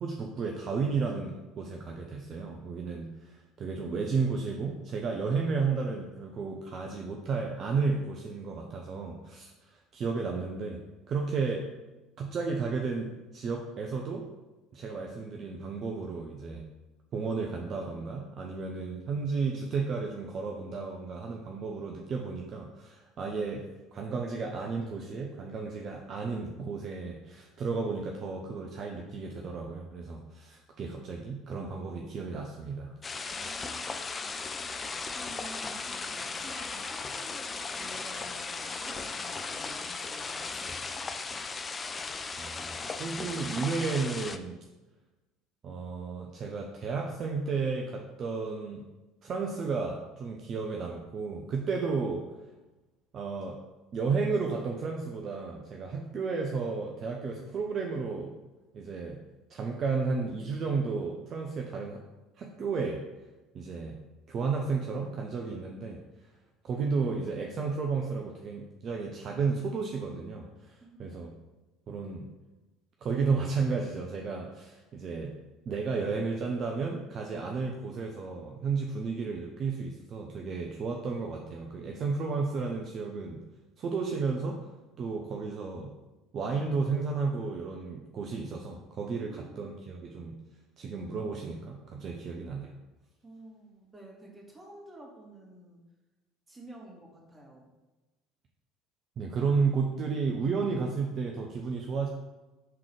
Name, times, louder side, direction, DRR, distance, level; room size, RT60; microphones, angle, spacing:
voice 1, 0.0-10.8 11.1-11.7 12.2-14.3 14.7-16.7 17.1-32.9 42.4-44.6 45.6-48.8 49.2-52.2 53.1-53.6 53.9-58.3 58.7-59.2 59.5-62.0 62.4-63.0 63.5-64.0 64.3-66.0 66.6-71.3 71.9-72.3 73.0-75.3 75.7-83.4 83.8-84.6 85.0-85.9 86.3-90.4 90.8-92.7 99.2-102.1, right 4 dB, 40° right, 1 dB, 0.7 m, -33 dB
sound 1, 33.0-44.4, left 4 dB, 25° left, 0.4 m, -37 dB
voice 2, 33.3-34.0 35.1-41.1 70.8-71.2 89.1-89.7 93.2-95.8 96.5-97.7, right 1 dB, 15° right, -3 dB, 2.1 m, -50 dB
5.8 x 3.8 x 4.9 m, 1.1 s
figure-of-eight pair, 65°, 0 cm